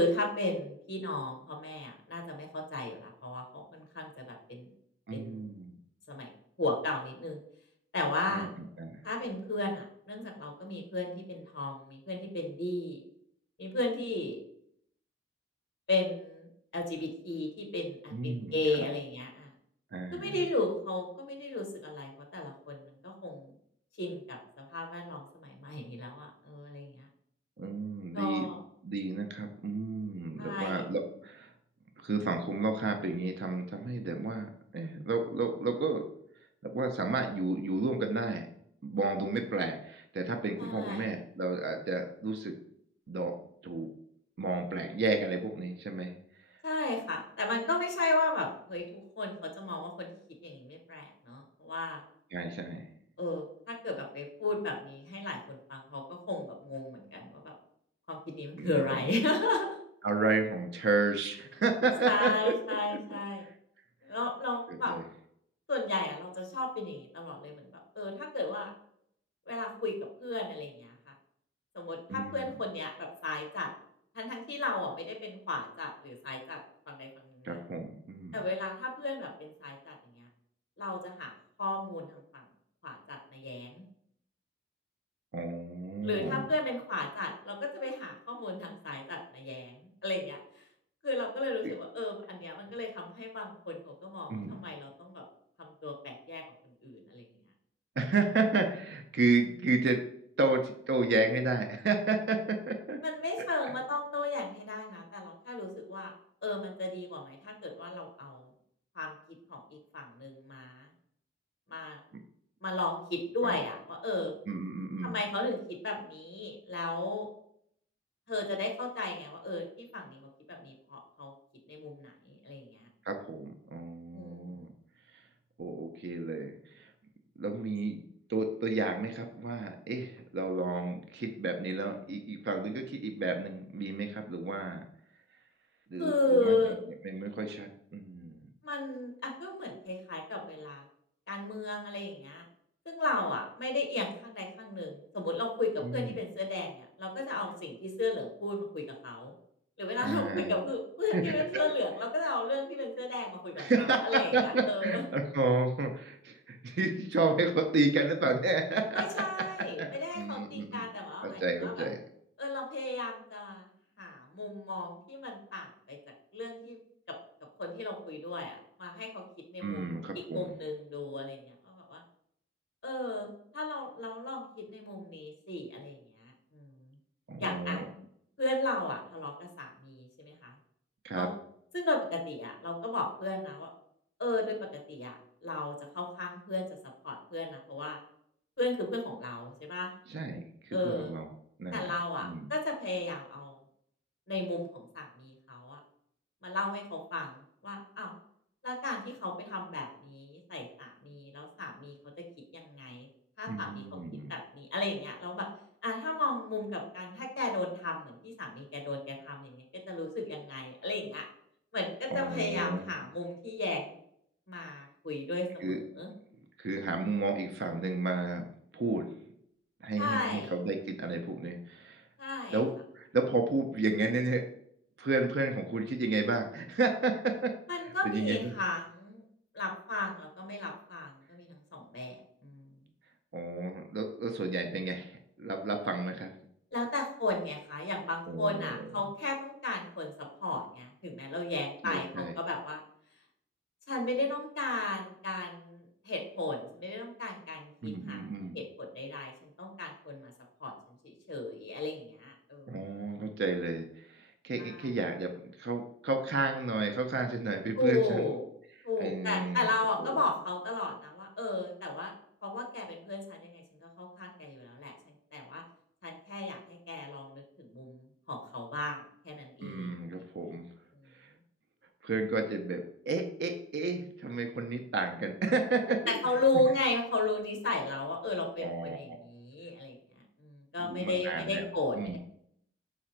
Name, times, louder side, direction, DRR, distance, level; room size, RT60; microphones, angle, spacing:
voice 1, 0.0-4.7 5.1-5.4 6.1-6.3 6.6-7.4 7.9-8.5 9.0-13.0 13.6-14.4 15.9-16.5 16.7-19.5 20.1-23.5 24.0-27.1 28.1-28.6 30.4-30.8 40.6-41.1 46.6-50.1 50.4-52.0 53.2-57.5 58.1-59.8 62.1-63.4 64.0-64.9 65.7-67.7 67.9-68.7 69.5-70.9 71.7-73.7 74.1-76.6 76.9-77.6 78.3-80.3 80.8-81.3 81.6-82.4 82.8-83.8 86.0-90.4 91.0-95.2 95.6-96.4 96.8-97.3 103.0-106.1 106.4-108.4 108.9-109.1 109.5-109.6 109.9-110.9 111.7-112.0 112.6-114.3 115.0-117.3 118.3-120.2 120.5-121.3 121.7-122.9 124.1-124.7 136.0-136.8 138.6-140.8 141.3-142.4 142.8-149.3 149.8-155.0 158.9-161.9 162.4-163.7 164.0-166.0 166.3-166.8 167.6-169.2 169.5-169.8 170.1-172.0 172.8-176.7 177.4-177.8 178.4-180.5 181.1-181.3 181.7-183.7 184.2-185.1 185.4-186.7 187.0-188.0 188.6-189.9 190.7-191.1 191.7-193.6 194.3-195.8 196.4-197.4 197.6-198.1 198.6-201.9 202.5-203.1 203.4-204.0 204.3-205.5 205.8-211.2 211.7-214.0 214.5-216.1 220.0-220.5 222.2-222.6 227.7-229.2 229.5-232.6 236.7-242.8 243.9-248.3 248.5-250.3 250.6-250.7 251.0-252.8 254.6-254.9 257.8-258.4 258.8-262.1 262.4-265.6 266.0-268.0 268.3-269.0 269.2-270.0 276.1-280.0 280.4-282.2, left 2 dB, 70° left, 3 dB, 1.1 m, -35 dB
voice 2, 5.1-5.7 8.3-8.5 8.8-9.0 18.1-18.9 19.9-20.3 27.6-28.5 28.8-31.5 32.0-36.0 36.6-38.5 38.8-42.6 43.1-43.3 43.6-43.9 44.4-46.2 52.3-52.9 58.6-59.0 60.0-62.5 63.1-63.2 64.7-65.0 72.1-72.5 77.4-78.4 85.3-86.4 91.6-91.7 94.3-94.6 98.0-100.0 100.4-103.0 103.4-103.5 113.4-113.6 114.5-115.1 123.1-124.7 125.6-126.9 127.4-128.0 128.3-134.8 135.9-136.7 137.0-138.5 145.8-146.2 150.0-150.6 151.1-151.4 153.6-159.2 159.8-160.9 161.2-162.0 169.6-170.5 177.3-177.9 181.0-181.3 190.1-191.3 191.6-191.9 192.2-192.5 203.5-204.3 212.1-212.9 215.6-215.8 216.6-218.5 218.7-219.1 219.8-222.0 222.5-224.4 225.0-227.5 228.0-228.5 233.3-236.3 238.3-238.8 241.8-242.3 247.8-248.6 252.7-258.3 259.0-259.7 260.0-260.2 269.6-270.7 271.2-271.3 272.0-276.2 278.6-279.2 280.8-281.6 282.0-282.2, right 3 dB, 60° right, 6 dB, 0.5 m, -32 dB
4.9 x 2.4 x 4.3 m, 0.66 s
head